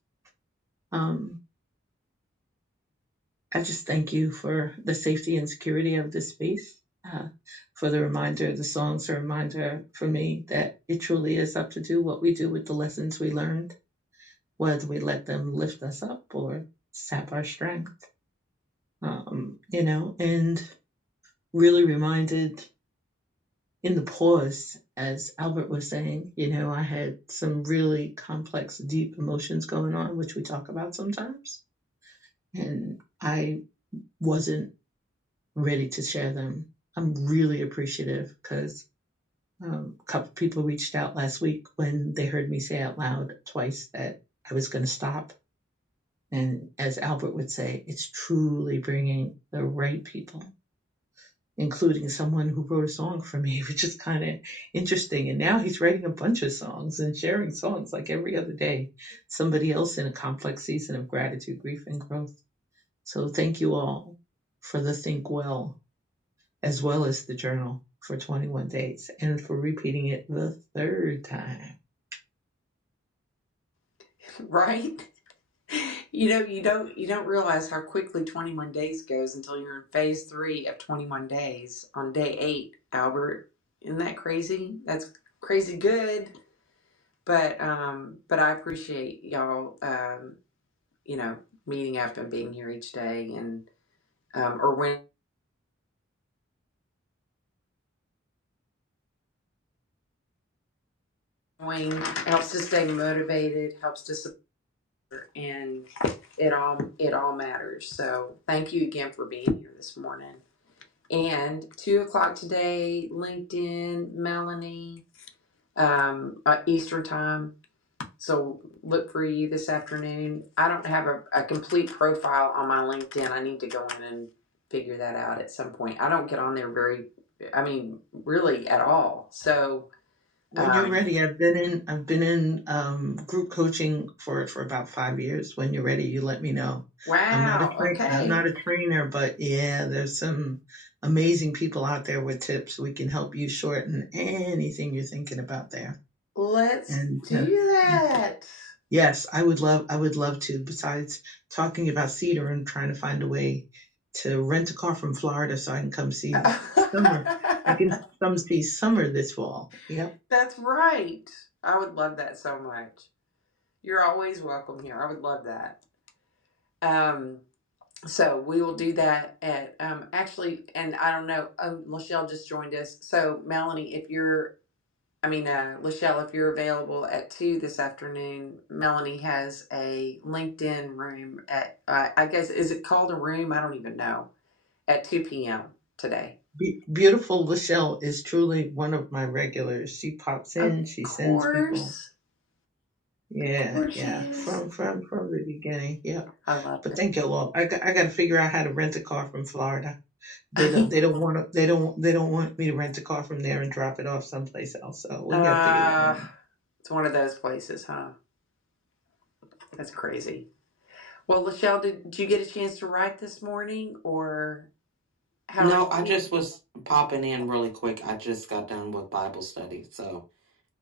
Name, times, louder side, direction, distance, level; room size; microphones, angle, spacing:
voice 1, 0.9-1.4 3.5-6.7 7.0-13.7 14.6-16.6 16.9-17.9 19.0-20.7 21.5-22.7 23.8-31.6 32.5-33.6 34.2-34.7 35.6-36.6 37.0-38.7 39.6-43.3 43.5-44.1 44.4-45.2 46.3-50.5 51.6-62.3 63.1-64.0 64.6-65.7 66.6-71.7 130.5-145.9 146.9-147.5 147.9-148.0 148.9-153.8 154.1-156.5 156.9-157.2 157.8-157.9 158.2-160.1 186.6-191.9 193.3-196.6 197.0-199.9 200.2-206.2, equal, 15° right, 0.6 m, -27 dB
voice 2, 74.2-75.1 75.7-82.6 82.9-83.4 83.8-85.1 85.4-86.3 87.3-90.3 91.1-91.4 91.7-93.6 94.3-95.0 101.6-104.3 105.1-110.4 111.1-115.0 115.8-117.5 118.2-124.3 124.7-127.1 127.4-129.9 130.6-131.0 137.1-138.4 146.4-147.0 147.2-148.7 156.3-157.8 159.9-160.0 160.3-162.9 163.8-165.7 166.8-167.4 168.0-174.5 175.2-184.3 184.9-185.7 186.0-186.3 190.6-190.7 191.0-192.1 193.7-194.6 196.5-196.8 200.6-200.9 205.3-206.3 206.9-208.1 209.8-210.4 210.9-214.6 215.5-216.2, left 3 dB, 80° left, 0.6 m, -27 dB
voice 3, 215.6-216.5 216.9-220.2, right 4 dB, 85° right, 0.7 m, -27 dB
2.5 x 2.3 x 2.3 m
head